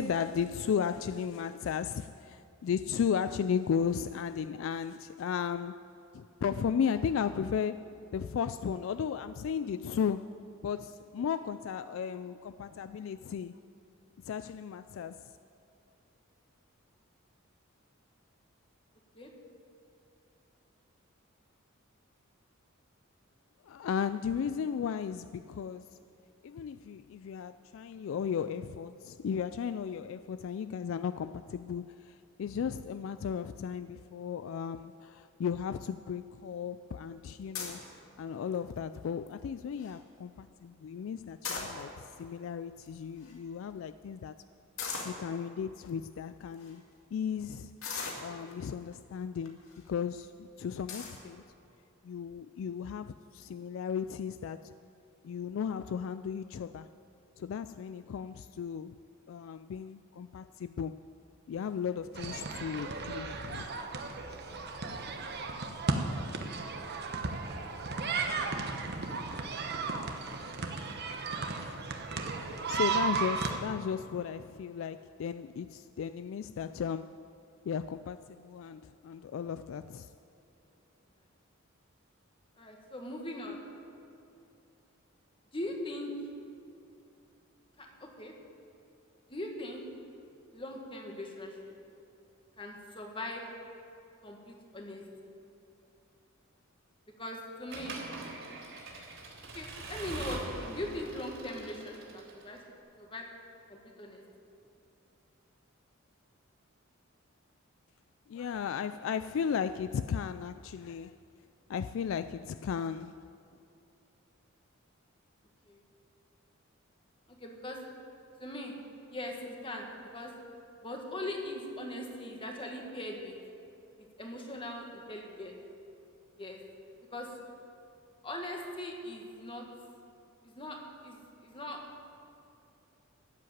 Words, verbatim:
that the two actually matters. The two actually goes hand in hand. Um, but for me, I think I prefer the first one, although I'm saying the two, but more um, compatibility, it actually matters. Okay. And the reason why is because even if you if you are trying all your efforts, if you are trying all your efforts and you guys are not compatible, it's just a matter of time before um, you have to break up and you know and all of that. But I think it's when you are compatible, it means that you have like similarities. You you have like things that you can relate with that can ease um, misunderstanding, because to some extent you you have similarities that you know how to handle each other. So that's when it comes to um, being compatible. You have a lot of things to do. So that's just that's just what I feel like. Then it's then it means that um you are compatible and and all of that. All right. So moving on. Do you think? Okay. Do you think long-term relationship can survive complete honesty? Because to me, okay, let me know. Do you think long-term relationship can survive survive complete honesty? Yeah, I I feel like it can actually. I feel like it can. Okay. Okay, because to me, yes, it can. Because but only if honesty is actually paired with, with emotional intelligence. Yes, because honesty is not is not is, is not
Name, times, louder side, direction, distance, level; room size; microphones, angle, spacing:
voice 1, 0.0-5.8 6.1-10.4 10.6-13.6 14.2-15.3 23.6-25.9 26.4-37.8 38.2-44.3 45.0-46.8 47.1-47.7 48.2-49.6 49.9-51.4 52.0-54.7 55.2-56.9 57.4-59.0 59.3-61.1 61.5-63.7 72.7-77.2 77.7-80.1 108.3-111.2 111.7-113.2, left 7 dB, 65° left, 0.3 m, -35 dB
sound 1, 37.5-37.9 38.5-38.8 39.3-39.4 39.6-39.9 41.2-42.1 42.9-43.0 43.2-43.3 44.8-45.2 45.9-46.0 46.5-46.7 47.8-48.7 49.5-49.8 50.2-50.3 50.9-51.2, left 5 dB, 90° left, 2.1 m, -38 dB
sound 2, 62.1-73.6, right 4 dB, 50° right, 1.0 m, -35 dB
voice 2, 82.6-83.6 85.5-86.1 87.8-88.3 89.3-89.8 90.5-91.7 92.6-93.5 94.2-95.0 97.2-98.0 99.5-102.6 103.0-103.3 103.7-104.2 115.7-115.8 117.3-117.8 118.4-118.7 119.1-120.3 120.8-123.4 124.0-125.6 126.4-126.6 127.1-127.3 128.2-129.7 130.4-130.8 131.0-131.8, left 1 dB, 25° left, 1.7 m, -40 dB
Accelerating revving vroom / Mechanisms, 97.7-102.6, right 2 dB, 70° right, 3.7 m, -43 dB
13.5 x 7.8 x 9.1 m
head